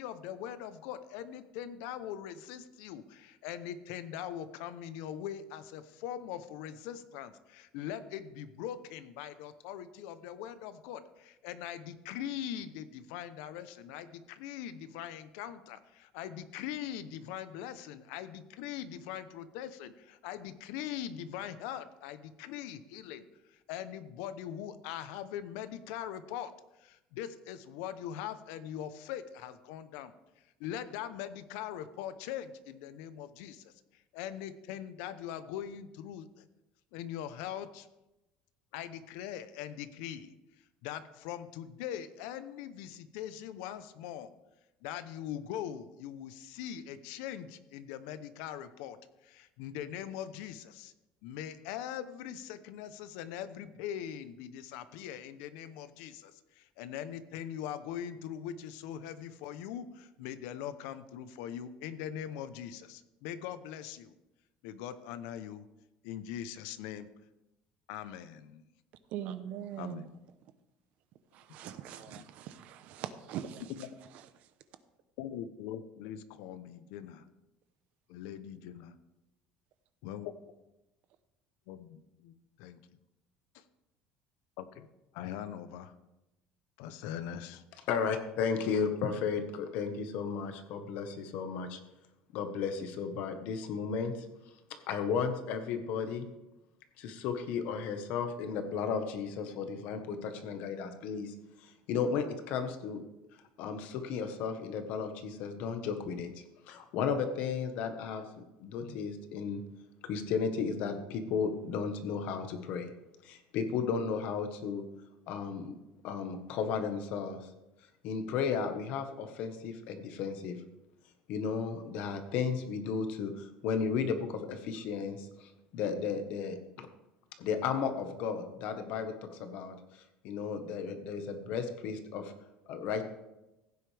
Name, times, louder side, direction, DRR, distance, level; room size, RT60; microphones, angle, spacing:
voice 1, 0.0-26.5 26.8-30.1 30.6-36.4 36.9-37.9 38.7-40.3 40.8-44.3 44.8-49.0 49.2-50.9 51.2-64.1 64.6-65.7 66.0-67.1 67.9-68.6 69.8-70.1 73.7-74.0 75.2-77.3 78.1-78.9 80.0-80.3 81.7-82.8 84.6-84.9 85.1-85.9 86.8-87.6 88.6-88.7, left 10 dB, 85° left, 12 dB, 0.8 m, -41 dB
voice 2, 69.1-70.1 71.3-73.9, right 10 dB, 55° right, 12 dB, 0.8 m, -41 dB
voice 3, 87.9-91.8 92.3-94.2 94.7-96.3 97.0-103.0 103.6-108.3 108.6-109.6 110.0-112.9 113.2-114.8 115.3-115.7 116.0-117.5 118.0-120.6 121.3-126.9 127.4-132.3 132.7-133.0, left 6 dB, 60° left, 8 dB, 1.3 m, -34 dB
15.5 x 9.5 x 3.4 m, 0.97 s
cardioid pair, 165°, 3 cm